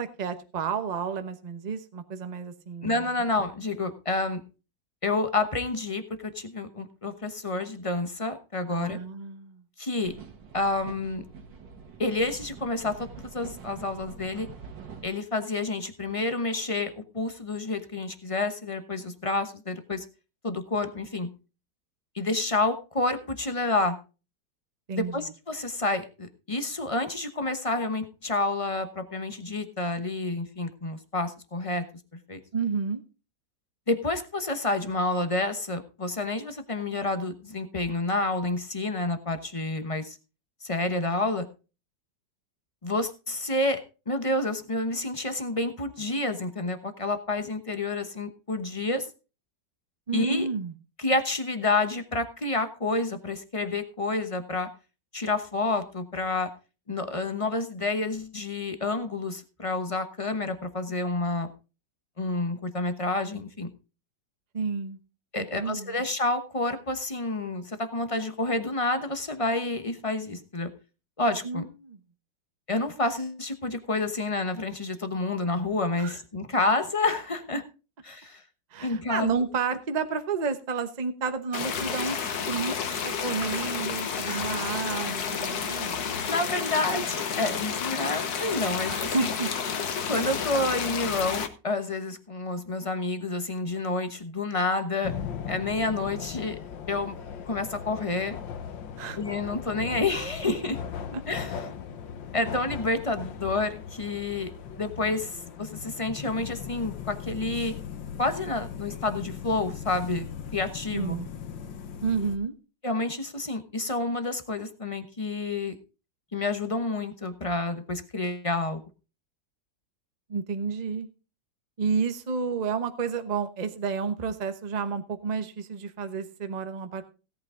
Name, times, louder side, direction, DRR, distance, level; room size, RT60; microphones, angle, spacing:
voice 1, 0.0-3.0 8.7-9.6 24.9-25.3 32.5-33.0 50.1-50.7 64.5-65.0 65.5-66.0 71.4-72.0 76.0-76.2 78.7-86.4 86.9-87.0 88.8-89.5 99.0-99.2 101.1-101.2 110.9-111.3 112.0-112.5 120.3-121.1 121.8-127.0, right 5 dB, 30° right, 8 dB, 0.9 m, -31 dB
voice 2, 2.8-4.4 5.0-9.0 9.8-10.1 10.5-11.2 12.0-14.5 15.0-20.0 20.4-21.3 22.1-24.0 24.9-31.9 32.3-32.4 33.9-40.2 40.6-41.5 42.8-43.8 44.1-49.1 50.1-50.5 51.0-54.7 55.1-56.5 56.9-61.5 62.2-63.7 65.3-70.7 71.2-71.6 72.7-77.6 78.0-78.4 78.8-79.3 84.3-84.4 86.3-89.3 90.1-95.1 95.5-96.6 96.9-97.2 97.5-98.3 99.2-100.8 101.3-101.5 102.3-104.5 104.8-107.7 108.2-111.2 112.8-115.7 116.3-118.8, left 2 dB, 25° left, 9 dB, 0.8 m, -29 dB
sound 1, 10.0-15.0, right 6 dB, 75° right, 2.3 m, -45 dB
sound 2, 81.5-91.5, left 7 dB, 60° left, 1.5 m, -31 dB
sound 3, 95.0-112.4, left 8 dB, 80° left, 1.8 m, -38 dB
16.5 x 8.6 x 3.7 m, 0.33 s
omnidirectional pair, 2.0 m